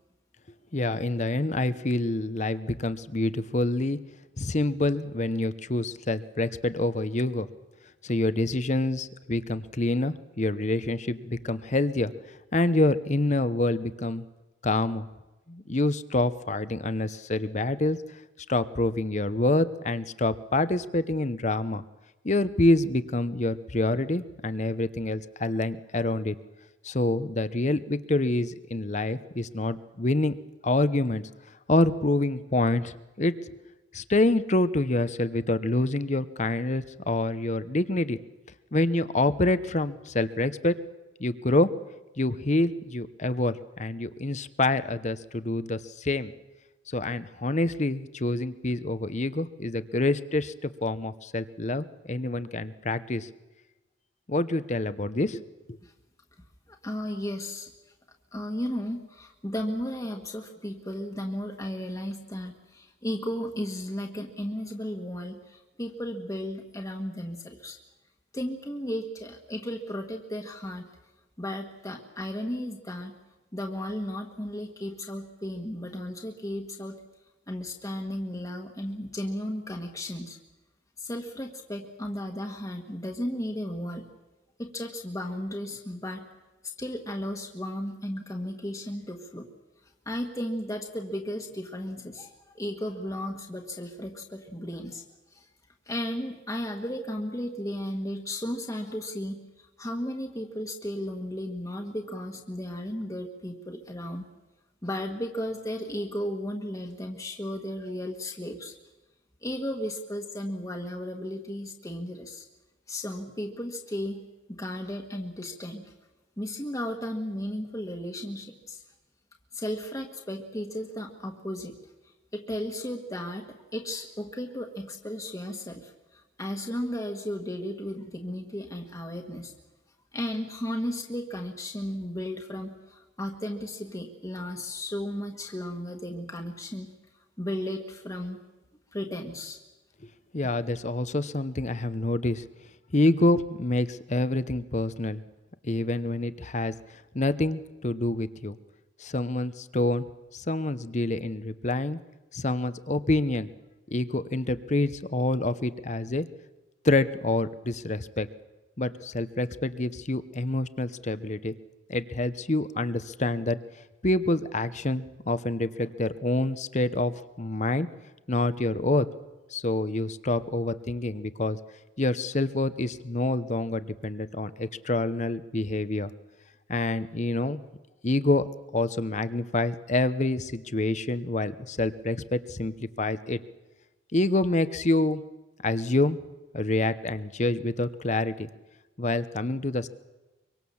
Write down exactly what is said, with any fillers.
Yeah, in the end, I feel life becomes beautifully simple when you choose self respect over ego. So your decisions become cleaner, your relationship become healthier, and your inner world become calmer. You stop fighting unnecessary battles, stop proving your worth, and stop participating in drama. Your peace become your priority, and everything else align around it. So the real victory is in life is not winning arguments or proving points. It's staying true to yourself without losing your kindness or your dignity. When you operate from self-respect, you grow, you heal, you evolve, and you inspire others to do the same. So, and honestly, choosing peace over ego is the greatest form of self-love anyone can practice. What do you tell about this? Uh, yes, uh, you know, the more I observe people, the more I realize that ego is like an invisible wall people build around themselves, thinking it it will protect their heart. But the irony is that the wall not only keeps out pain, but also keeps out understanding, love, and genuine connections. Self respect, on the other hand, doesn't need a wall. It sets boundaries but still allows warmth and communication to flow. I think that's the biggest differences. Ego blocks but self respect blames. And I agree completely, and it's so sad to see how many people stay lonely not because they aren't good people around, but because their ego won't let them show their real slaves. Ego whispers that vulnerability is dangerous, so people stay guarded and distant, missing out on meaningful relationships. Self respect teaches the opposite. It tells you that it's okay to express yourself as long as you did it with dignity and awareness. And honestly, connection built from authenticity lasts so much longer than connection built it from pretense. Yeah, there's also something I have noticed. Ego makes everything personal, even when it has nothing to do with you. Someone's tone, someone's delay in replying, someone's opinion. Ego interprets all of it as a threat or disrespect. But self respect gives you emotional stability. It helps you understand that people's action often reflect their own state of mind, not your worth. So you stop overthinking because your self worth is no longer dependent on external behavior. And you know, ego also magnifies every situation while self respect simplifies it. Ego makes you assume, react, and judge without clarity, while coming to the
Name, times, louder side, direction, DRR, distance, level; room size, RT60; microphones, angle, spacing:
voice 1, 0.7-4.0 4.4-7.5 8.0-12.1 12.5-14.2 14.6-15.1 15.5-18.0 18.5-21.8 22.2-26.4 26.8-30.3 30.6-31.3 31.7-33.6 33.9-38.2 38.7-40.8 41.2-41.7 42.2-46.3 46.9-53.3 54.3-55.4 140.3-142.4 142.9-145.2 145.6-146.7 147.1-148.6 149.0-150.0 150.3-152.0 152.3-153.5 153.9-156.2 156.8-158.3 158.8-161.5 161.9-163.6 164.0-167.9 168.3-169.1 169.5-171.6 172.0-176.1 176.7-177.6 178.0-178.5 178.7-183.4 184.1-185.2 185.6-186.2 186.5-188.5 189.0-189.9, left 2 dB, 40° left, 14 dB, 0.9 m, -27 dB
voice 2, 56.7-57.7 58.3-67.8 68.3-70.9 71.4-73.2 73.5-77.0 77.5-80.4 81.0-84.0 84.6-86.3 86.6-89.5 90.0-95.0 95.3-95.5 95.9-104.2 104.8-108.7 109.4-112.4 112.9-115.9 116.4-118.8 119.5-121.8 122.0-129.5 130.1-136.9 137.4-138.4 138.9-139.6, left 1 dB, 20° left, 2 dB, 1.6 m, -34 dB
24.5 x 24.0 x 7.2 m, 1.1 s
head